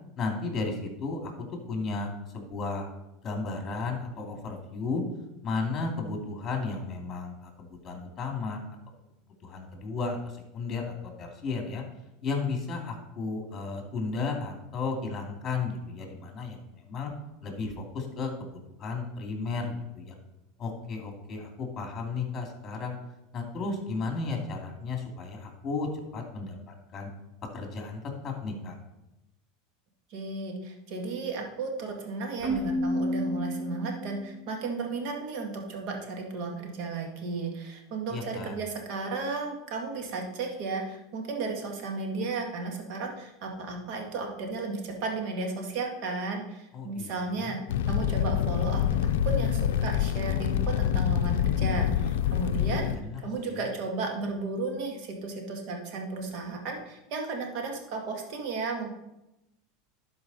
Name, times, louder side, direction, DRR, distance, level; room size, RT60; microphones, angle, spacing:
voice 1, 0.2-1.3 1.7-2.9 3.2-5.0 5.4-8.6 9.4-11.8 12.2-17.1 17.4-18.5 18.8-20.2 20.6-22.9 23.3-27.1 27.5-28.7 38.1-38.6 46.7-47.6 52.9-53.6, left 4 dB, 30° left, 2 dB, 2.4 m, -34 dB
voice 2, 30.1-47.6 47.9-52.9 53.2-58.9, right 3 dB, 55° right, 2 dB, 2.0 m, -34 dB
Keyboard (musical), 32.4-34.2, equal, 25° right, 3.5 m, -30 dB
Fire, 47.7-53.0, left 10 dB, 80° left, 0.5 m, -26 dB
11.5 x 4.9 x 4.1 m, 0.92 s
supercardioid pair, 125°, 0 cm